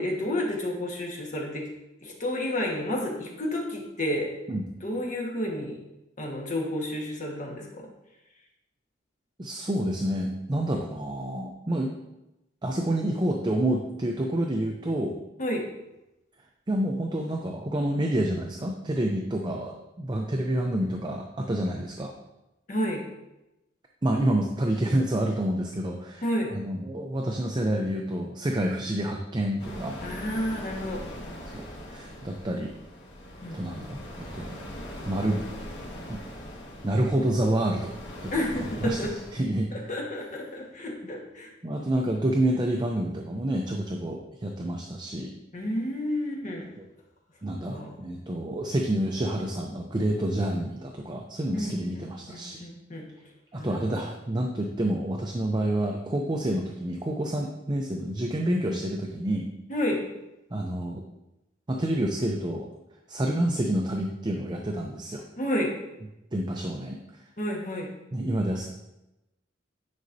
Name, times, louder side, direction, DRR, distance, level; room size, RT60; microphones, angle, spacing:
voice 1, 0.0-1.7 2.0-4.3 4.8-5.8 6.2-7.9 15.4-15.6 22.7-23.0 26.2-26.5 30.0-31.1 33.4-33.9 38.3-39.1 39.7-41.5 45.5-46.7 47.7-47.9 51.5-53.0 53.5-54.0 59.7-60.0 65.4-65.7 67.4-67.9, left 1 dB, 45° left, -1 dB, 1.4 m, -30 dB
voice 2, 9.4-11.9 12.6-15.2 16.7-22.1 24.0-26.2 26.5-30.0 31.5-32.7 33.5-34.6 35.1-35.4 36.1-36.2 36.8-37.9 38.2-38.3 38.8-39.0 39.3-39.7 41.6-45.3 46.8-46.9 47.4-52.6 53.5-59.5 60.5-61.0 61.7-62.7 63.1-65.2 66.3-67.2 68.1-68.7, right 1 dB, 25° right, 1 dB, 0.5 m, -28 dB
sound 1, 29.6-39.4, equal, 65° left, 1.6 m, -41 dB
9.4 x 5.2 x 2.7 m, 0.94 s
head